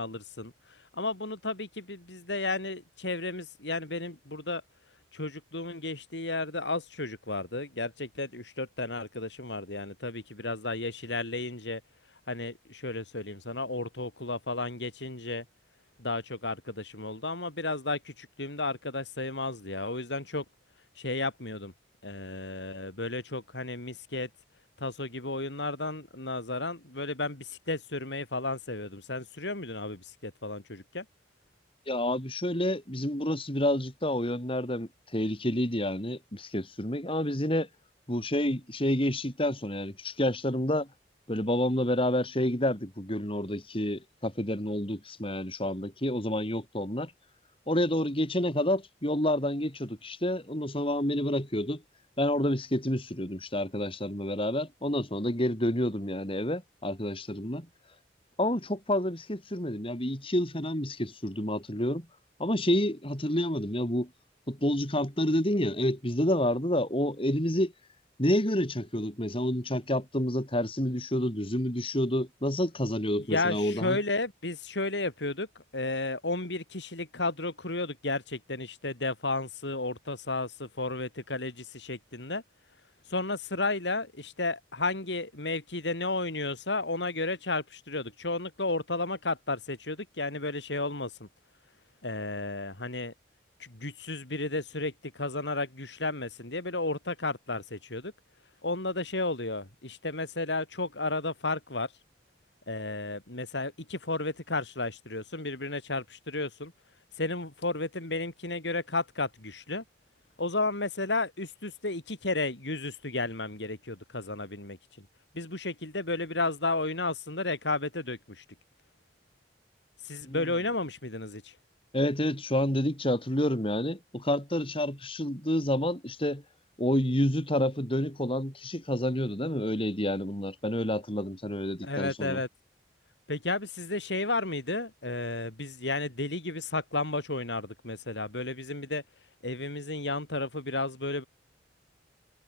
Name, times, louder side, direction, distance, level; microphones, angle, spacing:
voice 1, 0.0-4.6 5.1-11.8 12.1-15.4 16.0-20.4 21.0-21.7 22.0-24.3 24.8-31.0 73.3-75.5 75.7-82.4 83.0-91.3 92.0-93.1 93.6-98.1 98.6-101.9 102.7-106.7 107.1-109.8 110.4-114.8 115.3-118.5 120.0-121.6 131.8-132.5 133.3-139.0 139.4-141.2, left 2 dB, 80° left, 4.0 m, -33 dB
voice 2, 31.9-37.7 38.1-40.9 41.3-47.1 47.7-51.8 52.2-57.7 58.4-62.1 62.4-64.1 64.5-67.7 68.2-74.0 120.2-120.5 121.9-126.4 126.8-132.4, left 1 dB, 30° left, 7.9 m, -29 dB
head